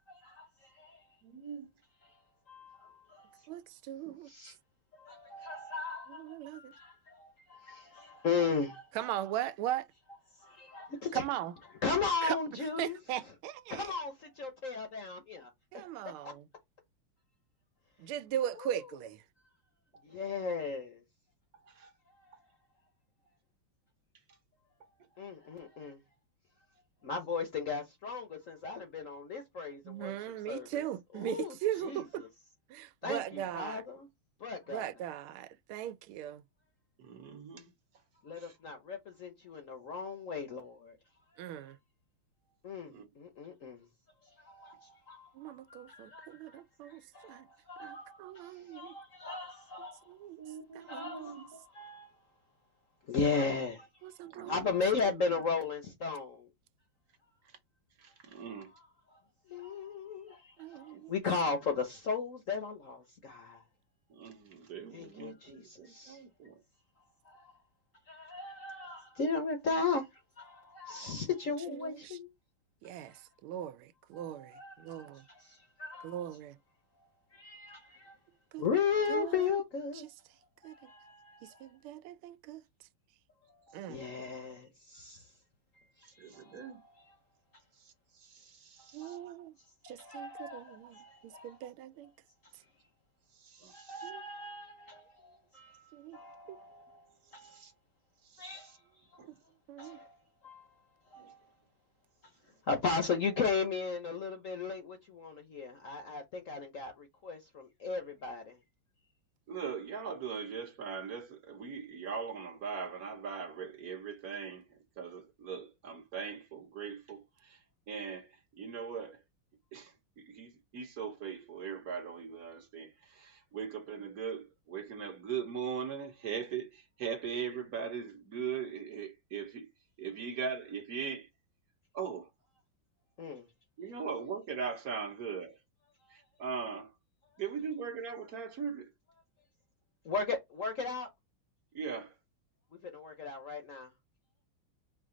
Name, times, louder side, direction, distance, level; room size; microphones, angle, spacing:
voice 1, 0.1-1.0 2.0-2.1 2.5-3.4 4.2-4.5 4.9-8.9 10.4-11.2 11.8-13.0 13.7-15.5 16.2-16.3 18.6-18.8 20.0-21.0 22.2-22.3 25.2-26.0 27.0-30.1 30.5-30.8 31.1-31.5 31.8-32.3 33.0-34.1 34.4-34.9 38.2-41.0 42.6-43.9 44.4-50.1 50.5-50.6 50.9-52.1 53.1-53.9 54.5-56.5 58.5-58.9 59.1-59.2 59.5-63.6 64.9-66.2 67.2-67.5 68.1-70.1 70.4-72.3 73.0-73.1 74.1-76.1 77.3-78.2 78.6-80.1 80.6-81.7 83.5-85.3 86.0-87.1 89.0-89.3 89.9-91.6 93.7-97.6 98.4-98.8 99.8-100.2 100.4-100.7 101.1-101.4 102.7-108.6 133.2-133.5 140.0-141.1 142.8-143.9, left 5 dB, 55° left, 0.9 m, -37 dB
voice 2, 1.2-1.7 4.1-4.2 21.7-21.9 37.0-37.7 38.4-38.5 42.9-43.1 50.4-51.6 54.3-54.6 58.0-58.7 60.9-61.0 64.1-66.6 86.2-86.8 88.2-89.2 93.4-94.0 97.5-97.7 98.3-98.8 99.2-99.3 101.2-101.3 109.5-117.6 117.9-118.3 118.6-119.2 119.7-129.7 130.0-131.3 131.9-132.3 133.8-135.6 136.1-136.9 137.4-138.9 141.7-142.1, right 6 dB, 55° right, 1.2 m, -40 dB
voice 3, 3.5-4.3 6.1-6.7 8.9-9.9 11.1-11.5 12.2-12.4 12.8-13.9 15.7-16.5 18.0-19.2 29.8-32.2 32.7-33.8 34.7-36.4 41.4-41.8 45.3-47.5 47.8-48.9 50.1-50.4 50.7-51.3 54.0-54.6 60.6-61.1 71.7-72.2 72.8-75.2 76.0-76.6 78.5-78.8 79.1-79.5 80.6-80.7 81.4-82.6 83.7-84.0 88.9-89.5 89.8-92.1 94.0-94.2 95.9-96.2 96.5-96.6 99.3-99.4 99.7-100.0, right 12 dB, 85° right, 1.4 m, -39 dB
4.8 x 2.5 x 3.7 m
omnidirectional pair, 2.3 m